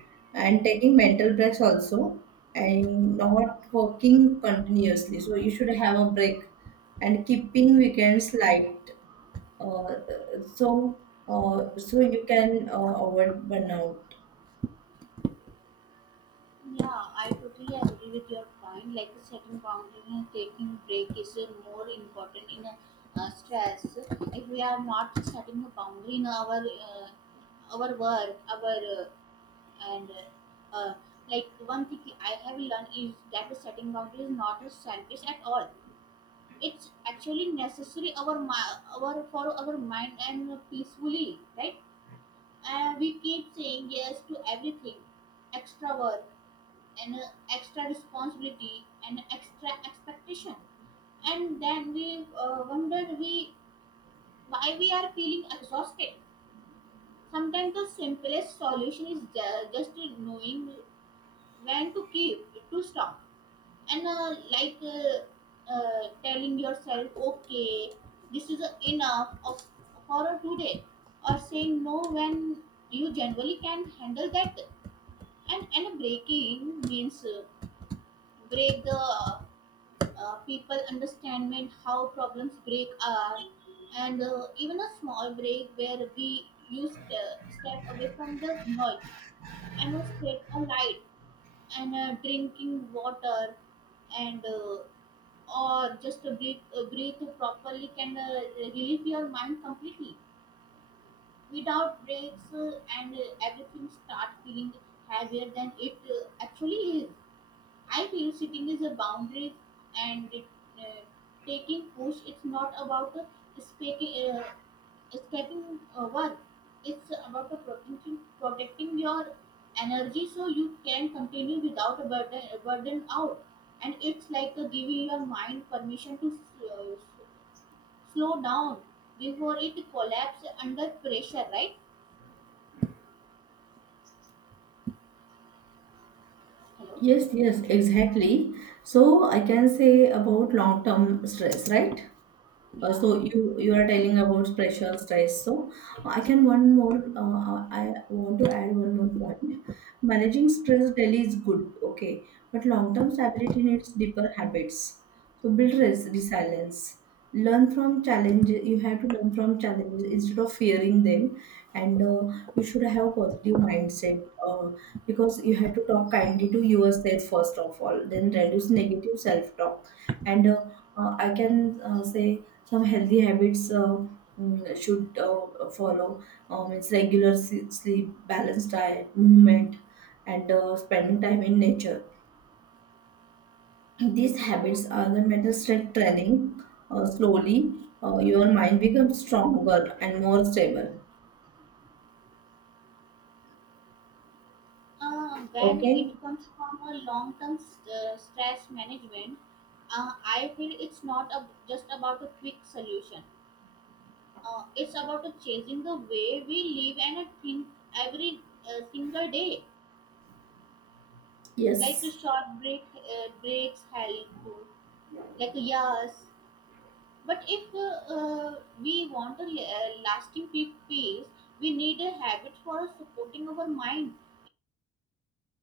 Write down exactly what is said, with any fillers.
and taking mental breaks also, and not working continuously. So you should have a break and keeping weekends light. Uh, so uh, so you can uh, avoid burnout. Yeah, I totally agree with your point. Like setting boundaries and taking break is uh, more important in a uh, stress. If we are not setting a boundary in our uh, our work, our uh, and uh, uh, like one thing I have learned is that setting boundaries is not a selfish at all. It's actually necessary our mi- our for our mind and peacefully, right? And we keep saying yes to everything, extra work and uh, extra responsibility and extra expectation, and then we uh, wonder we why we are feeling exhausted. Sometimes the simplest solution is ju- just knowing when to keep to stop, and uh, like uh, uh, telling yourself, okay, this is enough of for a today, or saying no when you generally can handle that. And and breaking means uh, break the uh, people understand how problems break are, and uh, even a small break where we use uh, step away from the noise and uh, set a light and uh, drinking water and uh, or just uh, breathe, uh, breathe properly can uh, relieve your mind completely. Without breaks uh, and uh, everything start feeling heavier than it uh, actually is. I feel sitting is a boundary, and it, uh, taking push. It's not about uh, escaping, uh, escaping uh, work. It's about uh, protecting protecting your energy so you can continue without a burden, a burden out. And it's like uh, giving your mind permission to uh, s- slow down before it collapses under pressure, right? Hello. Yes, yes, exactly. So I can say about long term stress, right? Uh, Yeah. so you you are telling about pressure stress. So I can one more. Uh, I want to add one more point. Managing stress daily is good, okay, but long term stability needs deeper habits. So build res- resilience. Learn from challenges. You have to learn from challenges instead of fearing them, and uh, you should have a positive mindset. Uh, because you have to talk kindly to yourself first of all, then reduce negative self talk, and uh, uh, I can uh, say some healthy habits uh, mm, should uh, follow. Um, it's regular s- sleep, balanced diet, movement, and uh, spending time in nature. These habits are the mental strength training. Uh, slowly, uh, your mind becomes stronger and more stable. Uh, when it Okay. comes from a long-term uh, stress management, uh, I feel it's not a, just about a quick solution. Uh, it's about uh, changing the way we live and uh, think every uh, single day. Like a Yes. short break, uh, breaks help too. Like yes, but if uh, uh, we want a la- uh, lasting pe- peace, we need a habit for supporting our mind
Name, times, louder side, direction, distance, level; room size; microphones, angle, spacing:
voice 1, 0.3-2.2 2.5-6.4 7.0-8.8 9.6-11.0 11.3-14.0 87.9-88.1 89.4-89.8 137.0-142.1 142.8-149.6 150.0-152.2 152.5-154.9 155.4-156.8 157.3-172.4 172.7-176.2 176.5-179.8 180.3-182.1 184.0-191.0 195.6-196.1 211.6-211.8 215.1-215.4, right 9 dB, 65° right, 0.8 m, -24 dB
voice 2, 16.7-19.1 19.5-22.7 23.2-27.1 27.7-29.1 29.8-30.2 30.7-31.0 31.3-31.4 31.7-31.9 32.2-34.6 34.9-35.7 36.6-36.7 37.0-41.7 42.6-44.9 45.5-46.2 47.0-49.9 50.3-50.6 51.2-53.5 54.5-56.1 57.3-60.7 61.6-62.4 62.7-63.2 63.9-65.3 65.7-67.9 68.3-69.6 70.1-70.8 71.2-72.6 72.9-74.7 75.5-77.4 78.5-79.4 80.2-83.4 83.9-86.4 86.7-87.4 87.6-89.0 89.8-91.0 91.7-93.5 94.1-94.8 95.5-100.1 101.5-104.7 105.1-107.1 107.9-109.5 109.9-110.4 110.8-111.0 111.5-112.1 112.4-113.2 113.8-114.5 115.1-116.4 116.8-119.3 119.8-123.4 123.8-126.3 126.6-127.0 128.2-128.8 129.2-131.7 136.8-137.0 142.7-143.1 148.4-148.5 153.5-153.6 163.5-163.6 184.6-185.2 195.0-197.6 197.9-199.4 199.9-203.2 204.4-207.7 207.9-208.4 208.7-209.6 211.8-214.6 215.4-216.1 217.3-221.2 221.6-222.4 222.7-222.9 223.2-224.1, right 5 dB, 15° right, 0.3 m, -33 dB
3.9 x 2.8 x 4.4 m
hypercardioid pair, 50°, 36 cm